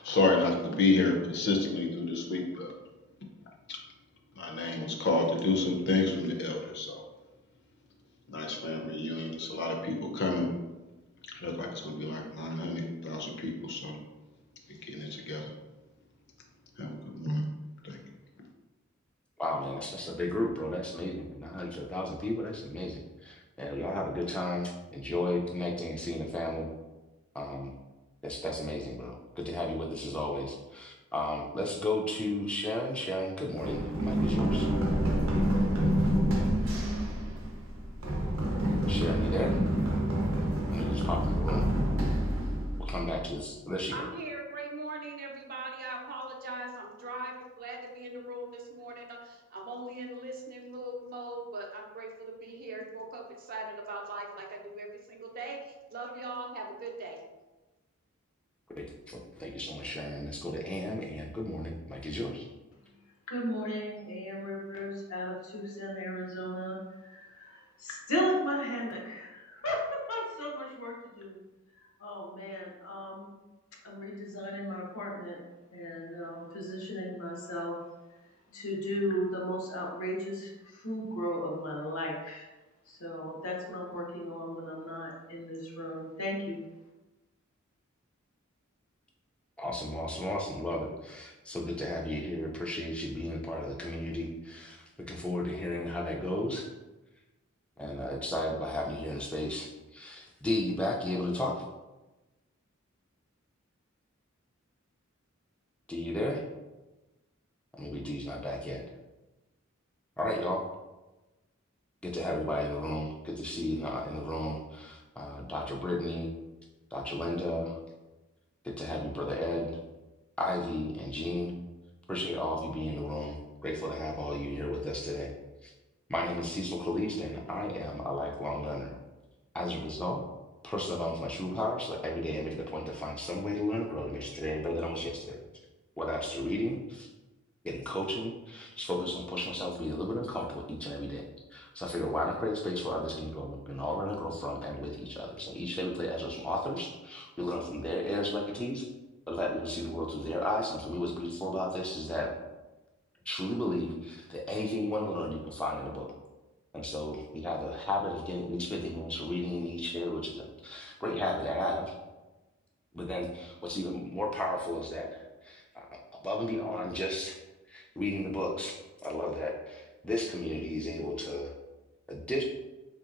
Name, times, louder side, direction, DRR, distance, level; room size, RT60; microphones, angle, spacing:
voice 1, 0.0-2.7 3.7-3.8 4.3-7.0 8.3-10.5 11.3-14.0 14.7-15.5 16.8-17.4 17.8-18.0, left 3 dB, 55° left, 2 dB, 0.6 m, -30 dB
voice 2, 19.4-26.7 27.3-27.7 28.2-34.7 38.9-39.5 40.7-41.7 42.8-43.9 58.8-62.5 89.6-94.8 95.1-96.6 97.8-101.5 105.9-106.4 107.8-108.8 110.2-110.6 112.0-116.3 116.9-117.8 118.8-119.7 120.4-121.5 122.1-123.3 123.6-125.3 125.6-125.7 126.1-128.9 129.5-130.2 130.6-135.4 136.0-137.1 137.6-141.2 141.5-148.8 149.3-152.3 153.3-156.1 156.7-161.9 162.9-165.6 165.9-167.4 167.7-168.7 169.0-171.5 172.1-172.4, left 1 dB, 5° left, -2 dB, 0.3 m, -34 dB
Run, 33.6-43.3, equal, 90° right, 0.6 m, -28 dB
voice 3, 43.9-57.2, right 2 dB, 45° right, 2 dB, 0.5 m, -40 dB
voice 4, 63.3-71.4 71.8-73.3 73.8-75.4 75.7-77.8 78.5-82.5 82.9-86.6, equal, 90° left, -2 dB, 0.9 m, -36 dB
3.3 x 2.8 x 2.5 m, 1.1 s
head